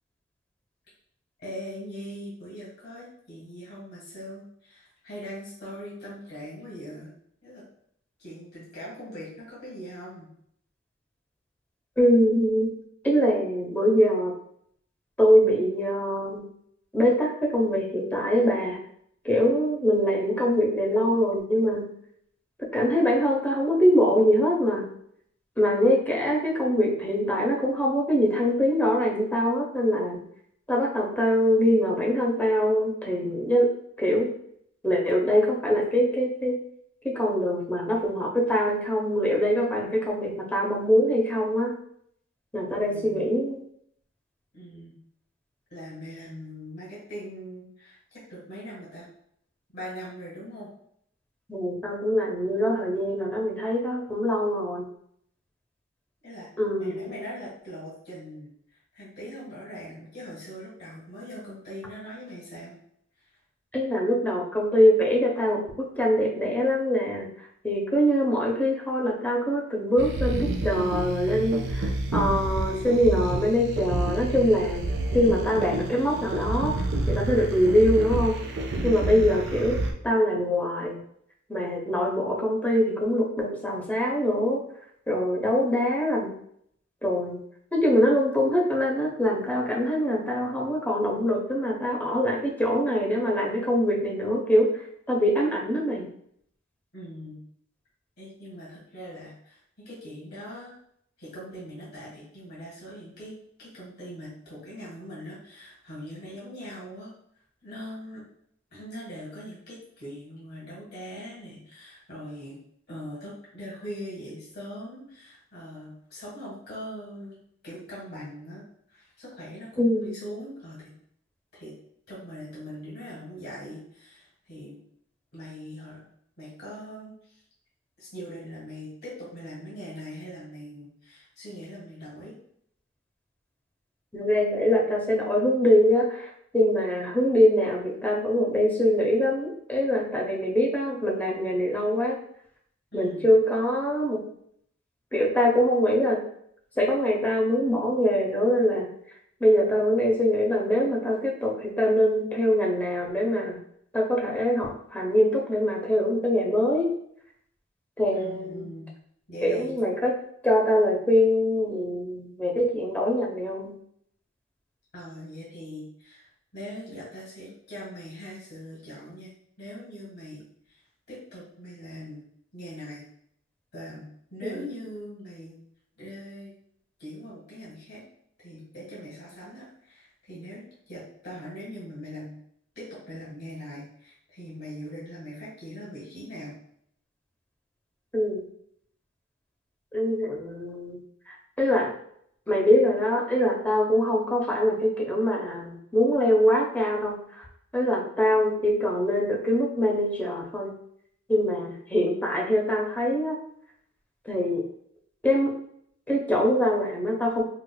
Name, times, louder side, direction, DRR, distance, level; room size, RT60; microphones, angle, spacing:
voice 1, 1.4-7.1 7.4-7.6 8.2-10.3 42.9-43.3 44.5-45.0 45.7-49.1 49.7-50.7 56.2-56.5 56.8-62.7 79.0-79.5 96.9-97.4 98.2-99.6 99.8-100.7 101.2-103.3 103.6-107.1 107.6-108.2 108.7-112.6 112.9-117.4 117.6-120.9 121.5-121.7 122.1-124.8 125.3-126.0 126.4-127.4 128.0-132.3 142.9-143.2 158.1-158.9 159.3-159.7 164.9-169.3 169.6-170.4 171.1-172.3 172.5-173.1 173.7-175.6 176.0-176.5 177.0-178.0 178.4-182.3 182.7-186.6, equal, 55° left, -6 dB, 1.5 m, -41 dB
voice 2, 12.0-12.8 13.0-14.3 15.2-16.5 16.9-18.8 19.2-21.9 22.6-24.9 25.6-30.2 30.7-33.7 34.0-34.3 34.8-36.6 37.0-41.7 42.5-43.6 51.5-54.9 56.6-57.1 63.7-74.8 75.1-76.7 77.1-78.4 78.8-79.8 80.0-81.0 81.5-84.6 85.1-86.3 87.0-87.4 87.7-94.7 95.1-96.1 119.8-120.1 134.1-142.2 142.9-144.2 145.1-146.2 146.8-148.9 149.4-153.6 153.9-156.9 158.0-158.6 159.4-160.1 160.4-163.7 174.4-174.6 188.1-188.4 189.9-191.0 191.3-191.9 192.5-197.4 197.7-200.7 201.3-203.4 204.3-204.7 205.2-205.5 206.1-207.4, equal, 10° left, -2 dB, 0.6 m, -23 dB
sound 1, 70.0-79.9, right 2 dB, 60° right, 0.5 m, -29 dB
4.7 x 2.4 x 2.2 m, 0.68 s
head